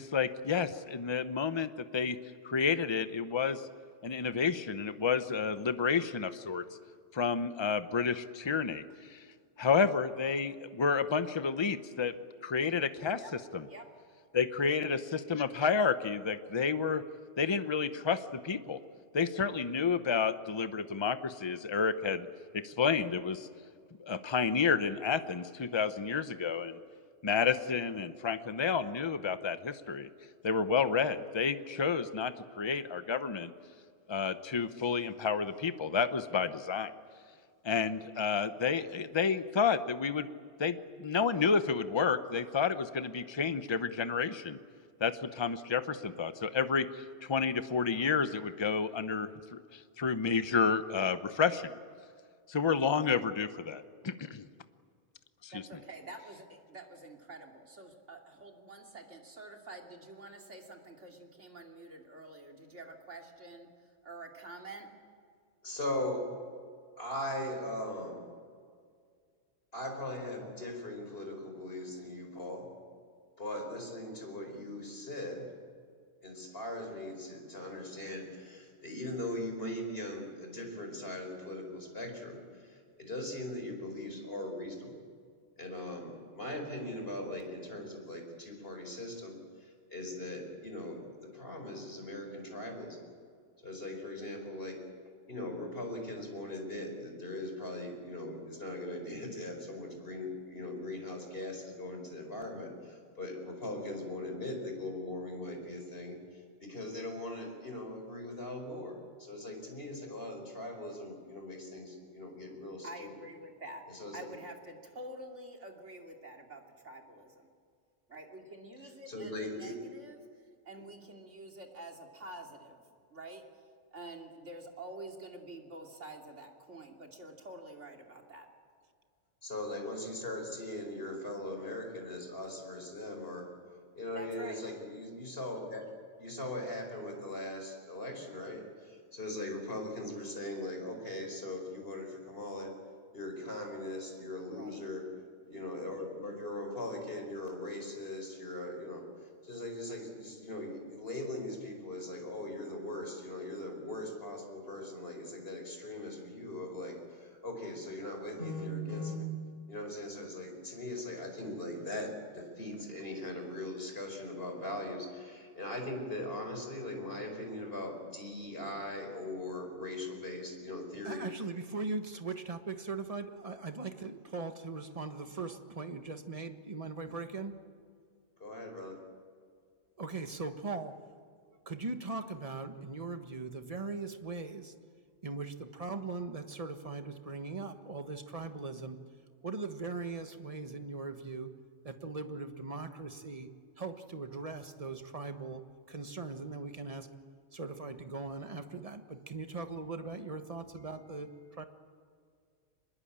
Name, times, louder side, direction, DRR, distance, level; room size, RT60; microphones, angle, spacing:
voice 1, 0.0-2.2 2.4-3.6 4.0-6.6 7.1-9.2 9.6-12.1 12.4-13.2 14.3-17.0 17.4-18.8 19.1-22.3 22.5-23.5 24.0-26.8 27.2-30.1 30.4-33.5 34.1-36.9 37.6-40.3 40.6-44.6 45.0-51.8 52.5-54.5 55.4-55.5, left 5 dB, 25° left, 11 dB, 0.8 m, -30 dB
voice 2, 13.2-13.9 55.5-64.9 112.8-113.8 114.1-117.5 118.1-122.8 123.1-123.6 123.9-128.5 134.1-134.6 144.5-144.8, right 2 dB, 70° right, 2 dB, 3.1 m, -48 dB
voice 3, 65.6-66.2 67.0-68.3 69.7-72.7 73.4-75.5 76.2-85.0 85.6-91.0 91.3-93.1 93.6-94.8 95.3-106.2 106.6-113.1 113.9-114.3 119.1-119.8 129.4-133.5 133.9-135.8 136.2-142.7 143.1-145.1 145.4-159.3 159.7-171.2 178.4-179.0, left 1 dB, 50° left, 3 dB, 5.2 m, -40 dB
voice 4, 171.0-177.6 180.0-180.9 181.5-184.7 185.2-189.0 189.4-191.5 191.8-193.5 193.8-197.1 197.5-201.6, right 3 dB, 30° right, 7 dB, 1.5 m, -40 dB
24.5 x 21.5 x 8.8 m, 2.1 s
omnidirectional pair, 1.3 m